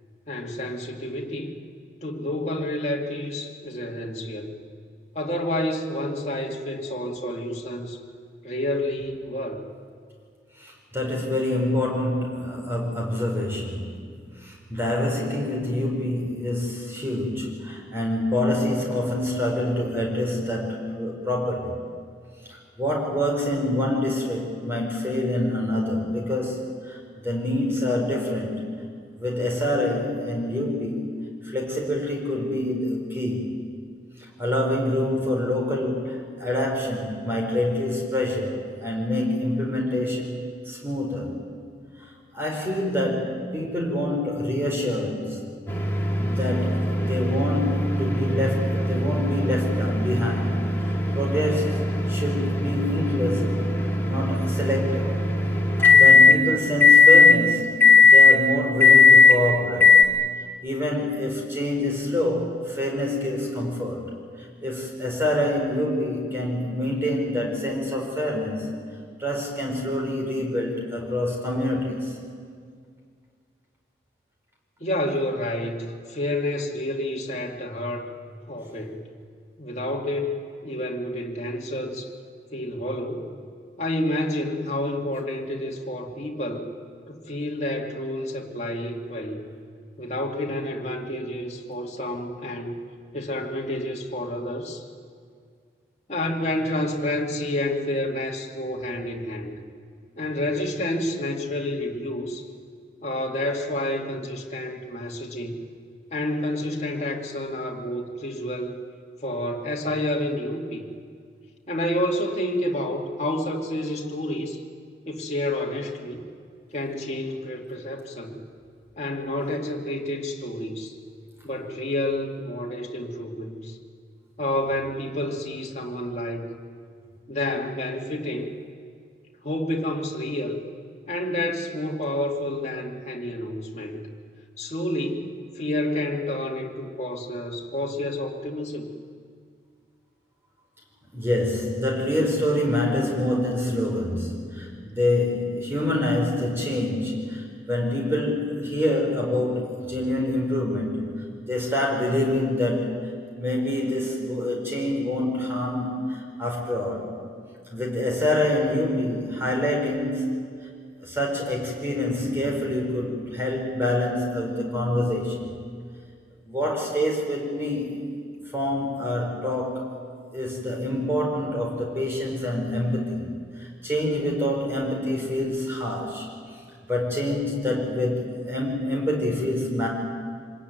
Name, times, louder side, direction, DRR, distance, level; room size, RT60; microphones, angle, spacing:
voice 1, 0.3-1.5 2.0-4.5 5.1-8.0 8.4-9.6 74.8-78.1 78.5-79.1 79.6-82.1 82.5-83.3 83.8-86.7 87.1-89.4 90.0-92.8 93.1-94.8 96.1-99.6 100.2-102.5 103.0-105.6 106.1-108.8 109.2-110.8 111.7-114.6 115.1-116.2 116.7-118.5 119.0-120.9 121.4-123.8 124.4-126.5 127.3-128.5 129.4-130.6 131.1-134.0 134.6-138.9, left 1 dB, 40° left, 0 dB, 2.4 m, -29 dB
voice 2, 10.6-21.8 22.5-27.0 27.2-28.6 29.2-31.1 31.4-33.5 34.2-41.3 42.0-45.7 46.2-50.6 51.1-53.7 54.0-55.2 55.9-60.0 60.6-64.0 64.4-68.7 69.2-72.2 141.1-151.1 151.5-157.1 157.7-160.4 161.0-165.5 166.4-168.0 168.5-169.9 170.3-173.3 173.6-176.3 176.9-179.9, left 1 dB, 15° right, -1 dB, 5.0 m, -26 dB
sound 1, 45.7-56.4 56.8-57.4 57.8-58.4 58.8-59.4 59.8-60.0, left 4 dB, 15° left, 2.4 m, -18 dB
25.5 x 20.5 x 9.5 m, 2.1 s
head